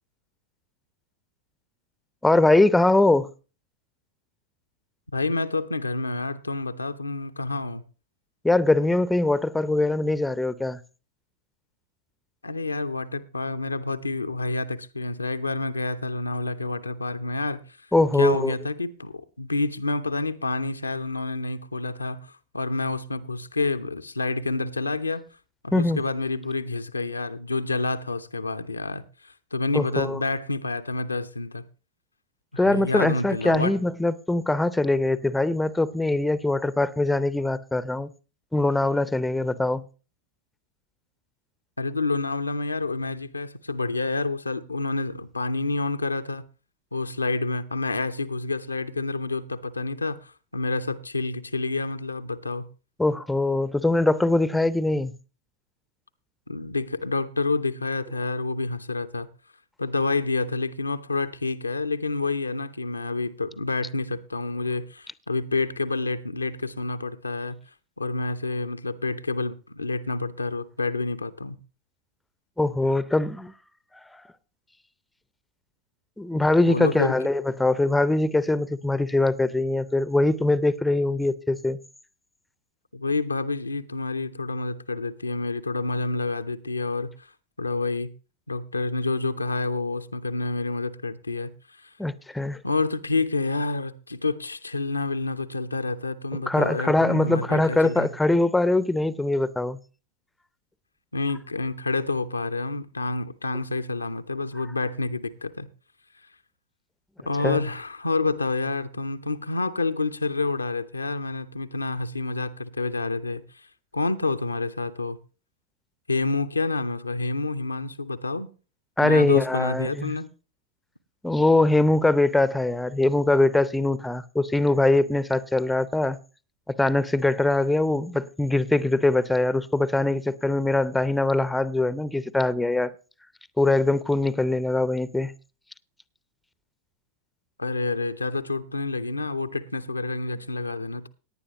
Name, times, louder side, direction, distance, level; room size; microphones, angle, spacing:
voice 1, 2.2-3.3 8.4-10.8 17.9-18.5 25.7-26.0 29.7-30.2 32.6-38.1 38.5-39.8 53.0-55.1 72.6-73.5 74.1-74.2 76.2-81.8 92.0-92.6 96.5-99.8 107.4-107.6 119.0-120.1 121.2-126.2 126.7-132.9 133.6-135.3, left 2 dB, 5° left, 0.6 m, -22 dB
voice 2, 5.1-7.8 12.4-17.8 18.2-25.2 25.6-31.6 32.5-33.7 41.8-46.5 46.9-52.7 56.5-59.3 59.8-67.6 68.0-71.6 76.7-77.1 82.9-87.3 87.6-88.1 88.5-91.5 91.8-91.9 92.6-98.1 101.1-105.7 107.2-113.7 113.9-115.2 116.1-118.5 119.0-120.3 137.6-141.1, left 3 dB, 80° left, 0.7 m, -28 dB
17.5 x 9.9 x 3.0 m
figure-of-eight pair, 90°, 0 cm